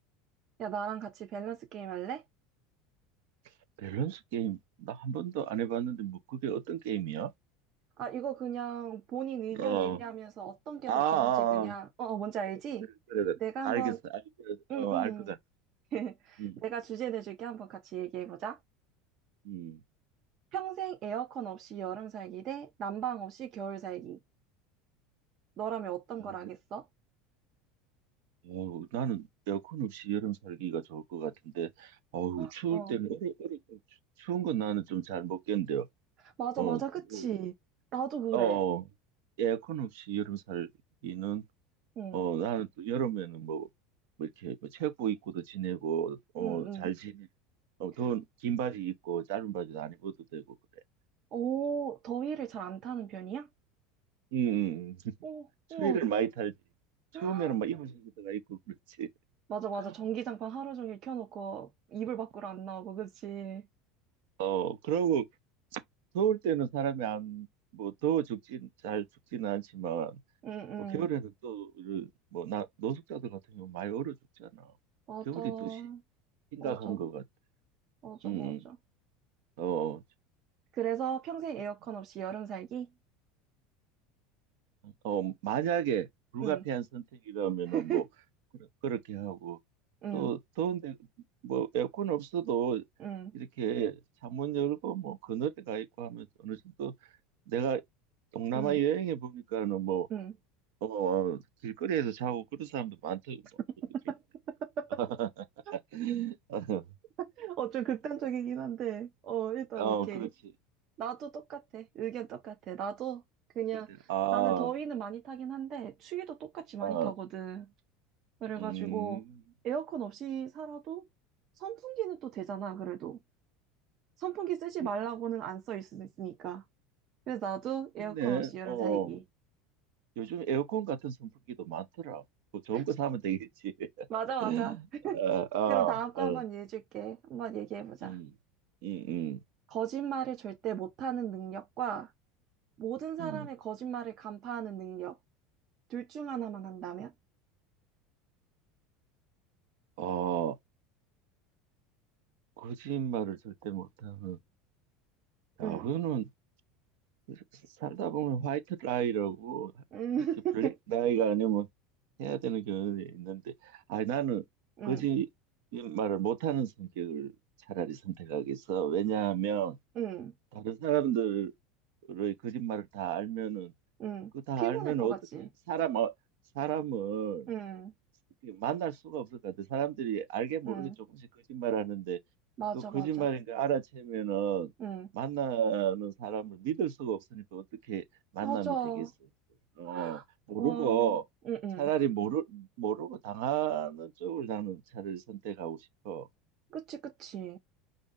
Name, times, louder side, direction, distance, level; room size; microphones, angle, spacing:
voice 1, 0.6-2.2 8.0-12.9 13.4-14.0 14.7-15.3 15.9-18.6 20.5-24.2 25.6-26.8 32.4-33.0 36.4-37.5 37.9-38.6 42.0-42.2 46.4-46.9 51.3-53.5 55.2-55.4 55.7-56.0 57.1-57.6 59.5-63.7 70.4-71.1 75.1-76.0 76.6-77.1 78.0-78.8 80.7-82.9 86.4-86.6 87.7-88.0 90.0-90.3 93.0-93.3 98.5-98.8 100.1-100.3 104.1-104.2 104.6-105.0 105.7-105.8 107.2-110.3 111.0-113.2 113.5-117.7 118.4-119.2 119.6-121.0 121.6-123.2 124.2-126.6 127.3-129.2 132.7-132.8 134.1-134.7 135.0-135.2 135.7-138.2 139.7-142.1 142.8-145.2 145.9-147.1 155.6-155.9 159.9-160.7 164.8-165.1 170.0-170.3 174.0-174.3 174.6-175.5 177.5-177.9 180.7-181.0 182.6-183.3 184.8-185.1 188.4-189.1 189.9-190.2 190.6-191.2 191.5-191.9 196.7-197.6, right 9 dB, 35° right, 0.5 m, -37 dB
voice 2, 3.8-7.3 9.5-10.0 10.9-11.7 13.1-13.4 13.6-13.9 14.4-15.4 16.4-16.5 19.4-19.8 26.3-26.4 28.4-33.8 34.2-35.9 36.6-36.8 37.1-37.3 38.3-38.8 39.4-40.7 41.0-41.4 42.1-43.7 44.2-47.3 47.8-50.4 54.3-55.1 55.8-56.5 57.2-59.1 64.4-65.3 65.7-65.8 66.1-67.5 67.7-69.1 69.3-70.2 70.8-74.7 75.3-75.8 76.5-77.2 78.2-78.7 79.6-80.0 84.8-86.1 86.3-88.0 88.5-89.6 90.1-91.0 91.4-92.8 93.3-96.9 97.5-97.8 98.3-100.1 100.8-103.4 105.0-105.3 105.7-106.9 109.8-110.3 113.7-113.8 114.1-114.7 116.8-117.1 118.6-119.2 128.0-129.1 130.2-132.2 132.5-134.1 134.4-134.8 135.1-136.4 138.0-138.3 138.8-139.4 143.2-143.5 150.0-150.6 152.6-154.4 155.6-156.3 157.3-157.4 157.8-159.7 160.5-161.7 162.2-164.4 164.8-165.3 165.7-167.3 167.7-169.8 170.5-171.5 172.1-173.7 174.3-176.1 176.5-177.5 178.4-181.2 181.5-182.2 182.7-184.7 185.1-188.0 188.3-189.1 189.8-190.2 190.5-191.2 191.8-195.8 196.0-196.3, right 9 dB, 65° right, 0.8 m, -33 dB
5.2 x 2.7 x 3.6 m
cardioid pair, 175°, 0 cm